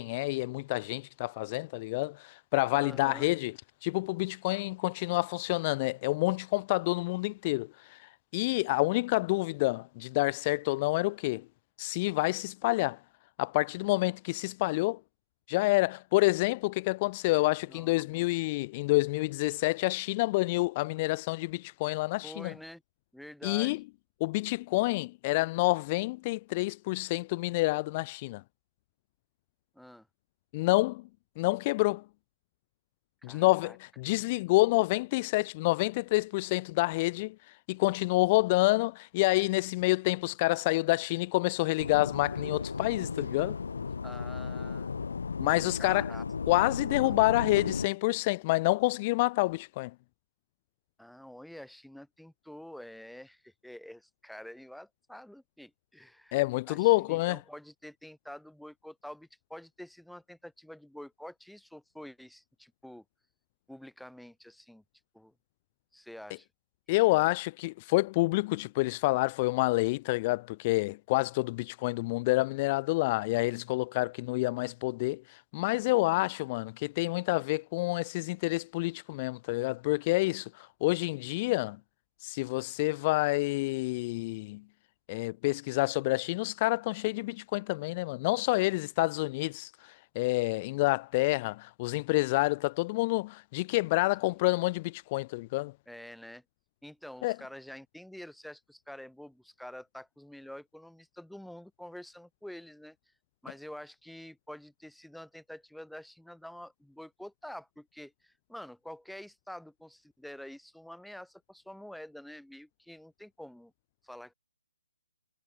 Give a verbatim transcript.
é e é muita gente que tá fazendo, tá ligado? Pra validar a rede, tipo, pro Bitcoin continuar funcionando. É, é um monte de computador no mundo inteiro. E a única dúvida de dar certo ou não era o quê? Se vai se espalhar. A partir do momento que se espalhou, já era. Por exemplo, o que, que aconteceu? Eu acho que em, dois mil e, em dois mil e dezessete a China baniu a mineração de Bitcoin lá na China. Foi, né? Verdade. E o Bitcoin era noventa e três por cento minerado na China. Ah. Não, não quebrou. Nove... Desligou noventa e sete, noventa e três por cento da rede e continuou rodando. E aí, nesse meio tempo, os caras saíram da China e começou a religar as máquinas em outros países, tá ligado? Ah. Mas os caras quase derrubaram a rede cem por cento, mas não conseguiram matar o Bitcoin. Ah, olha, a China tentou. É, esse cara é embaçado, filho. É muito a louco, China, né? Então pode ter tentado boicotar o Bitcoin. Pode ter sido uma tentativa de boicote isso ou foi, tipo, publicamente, assim, tipo, você acha? Eu acho que foi público, tipo, eles falaram, foi uma lei, tá ligado? Porque quase todo o Bitcoin do mundo era minerado lá. E aí eles colocaram que não ia mais poder. Mas eu acho, mano, que tem muito a ver com esses interesses políticos mesmo, tá ligado? Porque é isso. Hoje em dia, se você vai é, pesquisar sobre a China, os caras estão cheios de Bitcoin também, né, mano? Não só eles, Estados Unidos, é, Inglaterra, os empresários, tá todo mundo de quebrada comprando um monte de Bitcoin, tá ligado? É, né? Então, é. Os caras já entenderam. Você acha que os caras é bobo? Os caras tá com os melhores economistas do mundo conversando com eles, né? Mas eu acho que pode ter sido uma tentativa da China dar uma boicotar, porque, mano, qualquer estado considera isso uma ameaça para sua moeda, né? Meio que não tem como falar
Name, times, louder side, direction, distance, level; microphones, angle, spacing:
voice 1, 0.0-3.5 3.8-11.5 11.8-13.0 13.4-15.0 15.5-22.5 23.4-23.8 24.2-28.4 30.5-31.0 31.4-32.0 33.2-43.6 45.4-46.1 46.5-49.9 56.3-57.4 66.9-81.8 82.2-84.6 85.1-95.7 97.2-97.4, left 21 dB, 25° left, 0.6 m, -28 dB
voice 2, 2.7-3.3 17.7-18.4 22.2-22.8 23.1-23.8 29.7-30.1 33.2-33.8 44.0-44.9 45.8-46.6 47.0-47.4 51.0-56.4 56.7-63.0 63.7-64.8 65.1-65.3 65.9-66.5 95.9-96.4 96.8-103.0 103.4-113.7 114.0-114.3, left 1 dB, ahead, 6.9 m, -47 dB
sound 1, 41.8-47.9, left 5 dB, 70° left, 4.8 m, -35 dB
hypercardioid pair, 155°, 0 cm